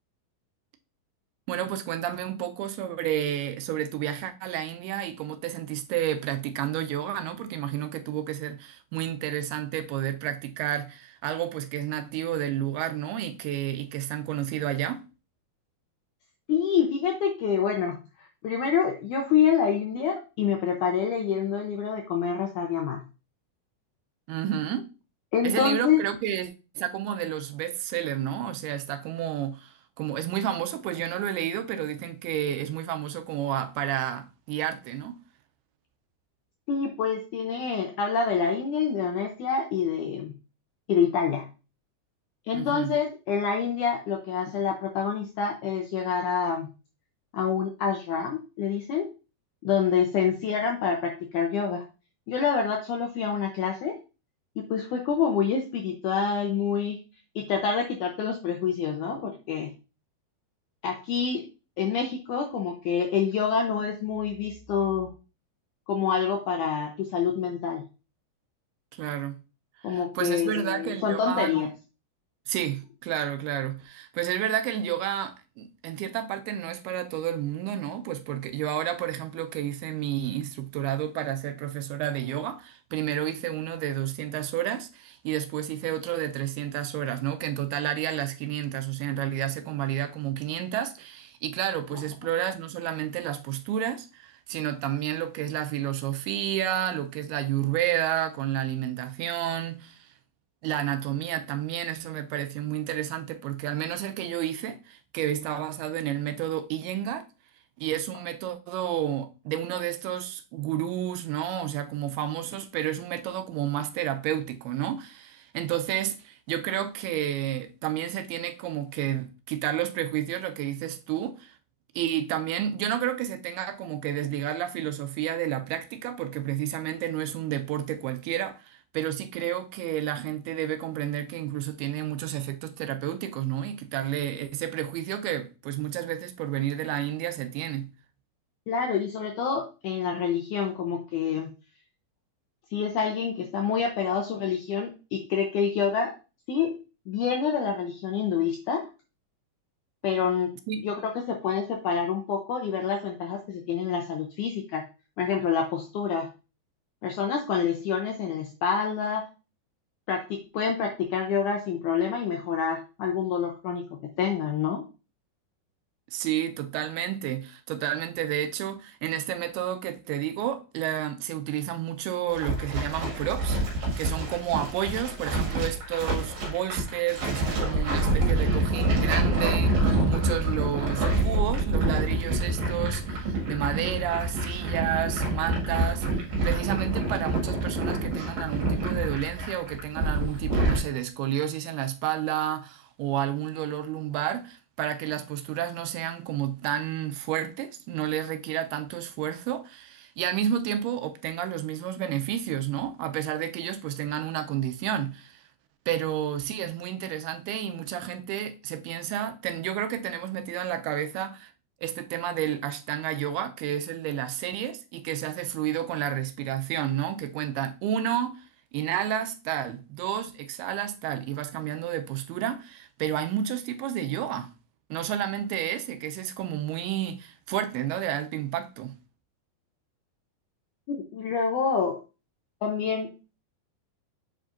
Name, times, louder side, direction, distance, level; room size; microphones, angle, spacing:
voice 1, 1.5-15.0 24.3-24.9 25.4-35.2 42.5-42.9 68.9-69.4 69.8-71.7 72.5-100.1 100.6-107.3 107.8-121.6 122.0-137.9 150.7-150.9 166.1-205.4 205.9-211.5 211.8-218.4 218.7-224.5 224.9-228.9, right 11 dB, 90° right, 2.6 m, -30 dB
voice 2, 16.5-23.0 25.3-26.0 36.7-40.3 40.9-41.5 42.5-46.7 47.3-49.1 49.6-51.8 52.3-54.0 54.6-57.0 57.4-59.7 60.8-61.4 61.8-65.1 65.9-67.8 69.8-71.7 91.9-92.0 138.7-141.5 142.7-146.1 146.5-146.8 147.1-148.9 150.0-150.6 150.8-154.8 155.2-156.3 157.0-159.3 160.1-163.9 164.2-164.8 230.9-232.0 232.6-233.1, left 7 dB, 80° left, 1.8 m, -27 dB
sound 1, 172.3-190.8, right 2 dB, 65° right, 3.4 m, -27 dB
7.6 x 5.0 x 2.5 m
omnidirectional pair, 4.4 m